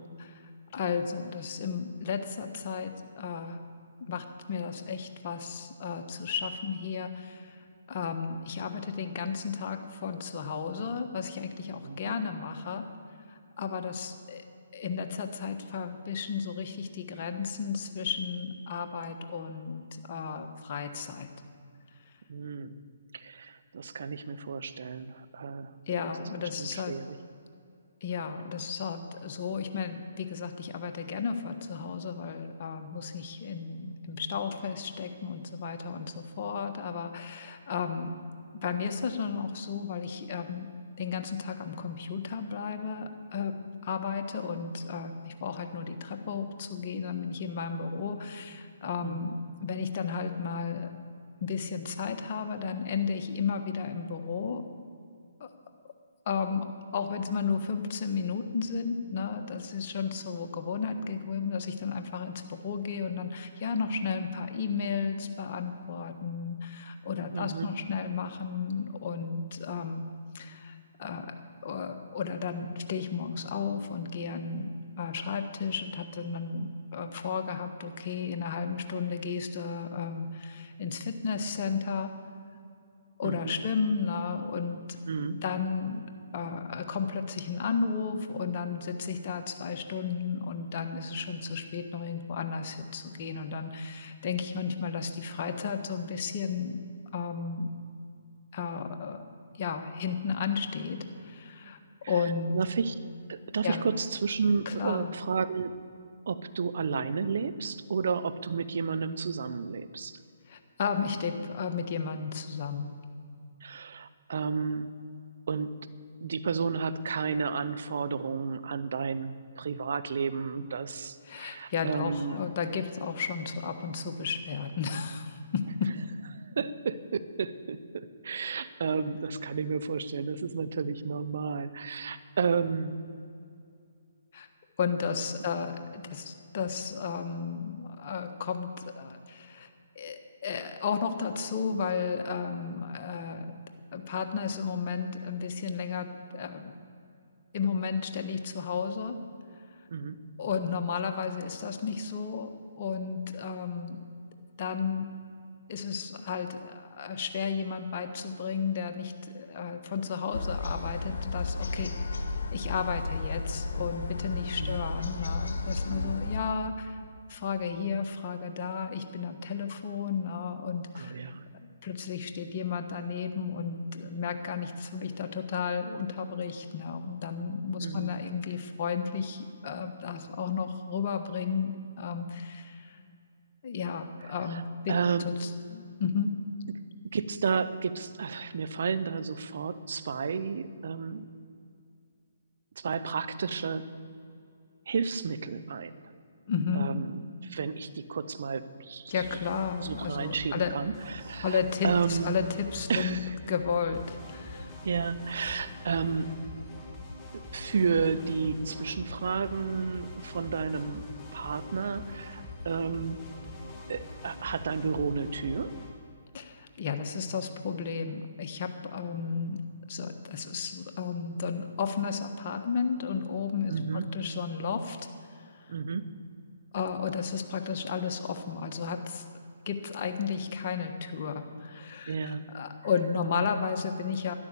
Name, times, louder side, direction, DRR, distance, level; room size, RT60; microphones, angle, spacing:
voice 1, 0.0-3.6 4.0-12.8 13.3-14.4 14.7-19.8 20.1-21.3 25.9-27.0 28.0-38.2 38.6-40.7 41.0-50.9 51.4-54.6 55.4-55.5 56.3-70.0 70.3-71.3 71.6-74.7 74.9-82.1 83.2-85.0 85.4-96.8 97.1-97.7 98.5-99.2 99.5-101.8 102.1-102.5 103.6-103.9 104.6-105.1 110.5-112.9 121.2-125.9 134.3-134.5 134.8-138.7 139.0-139.7 139.9-143.6 143.9-146.7 147.5-149.2 150.4-152.5 152.8-154.0 154.6-155.1 155.7-162.1 162.5-167.0 167.3-171.2 171.6-183.0 183.6-184.9 185.2-186.3 196.5-196.8 199.1-200.8 201.4-203.2 203.5-204.8 216.3-219.6 219.9-225.0 225.4-225.6 226.7-229.2 229.7-234.3, left 6 dB, 45° left, 5 dB, 1.3 m, -33 dB
voice 2, 11.8-12.2 22.3-22.7 23.1-25.7 26.6-27.1 49.0-49.3 67.3-67.8 83.2-83.5 85.1-85.4 102.5-102.9 103.3-105.7 106.3-110.2 113.6-114.9 115.5-115.8 116.2-122.4 126.4-133.0 149.9-150.2 164.6-164.8 165.9-166.3 170.9-171.5 177.8-178.2 184.5-184.6 184.9-185.4 187.1-191.3 192.8-194.0 194.9-195.9 196.7-197.2 197.4-199.1 199.8-201.6 201.8-202.3 202.9-203.3 204.8-206.4 207.3-211.0 211.3-213.2 213.9-215.8 223.7-224.2 225.7-226.2 232.1-232.5, right 5 dB, 60° right, 13 dB, 0.8 m, -32 dB
sound 1, 160.3-166.4, left 3 dB, 65° left, 1.2 m, -33 dB
sound 2, 199.1-215.9, left 2 dB, 15° left, 2.6 m, -44 dB
12.0 x 11.0 x 7.0 m, 2.4 s
figure-of-eight pair, 135°, 0 cm